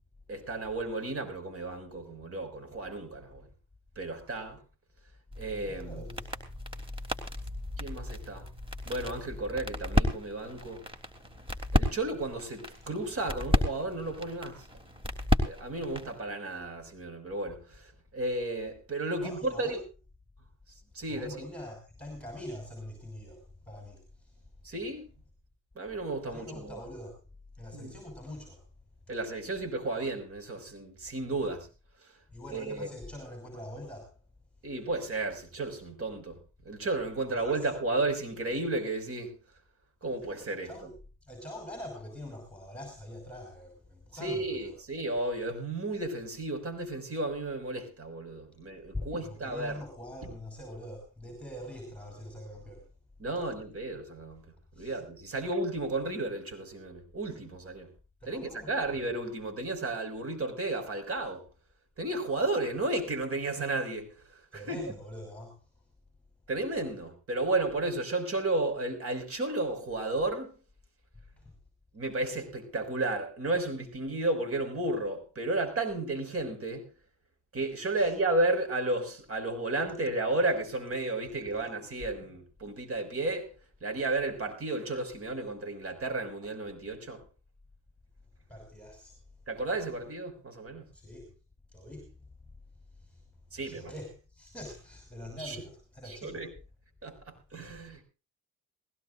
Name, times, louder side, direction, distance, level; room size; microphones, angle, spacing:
voice 1, 0.3-3.5 4.0-4.6 5.4-6.0 7.8-8.4 8.8-10.9 11.7-14.7 15.4-19.8 20.9-21.4 24.6-25.0 25.7-26.8 27.7-27.9 29.1-31.7 32.0-32.1 32.5-32.9 34.6-36.4 36.6-39.4 40.0-40.9 44.2-49.8 50.2-50.3 53.2-54.4 54.8-57.9 58.3-61.5 62.0-64.8 66.5-70.5 71.9-76.9 77.5-83.5 83.8-87.2 89.5-90.8 93.5-93.9 95.4-95.6 96.0-96.5 97.0-98.0, right 2 dB, 50° right, 6.0 m, -33 dB
sound 1, 5.3-16.2, left 1 dB, 15° right, 3.4 m, -33 dB
voice 2, 5.7-6.4 19.2-19.8 21.1-24.4 26.3-27.2 27.5-28.6 32.3-34.2 37.3-37.5 40.6-40.9 41.2-44.7 48.9-52.9 53.3-53.4 54.7-55.0 58.2-59.0 64.5-65.8 71.4-71.5 77.9-78.1 88.5-89.2 90.9-91.3 91.7-92.2 93.0-93.2 93.5-96.4 97.7-97.8, left 1 dB, 5° left, 5.9 m, -44 dB
20.0 x 17.0 x 2.6 m
cardioid pair, 90°, 30 cm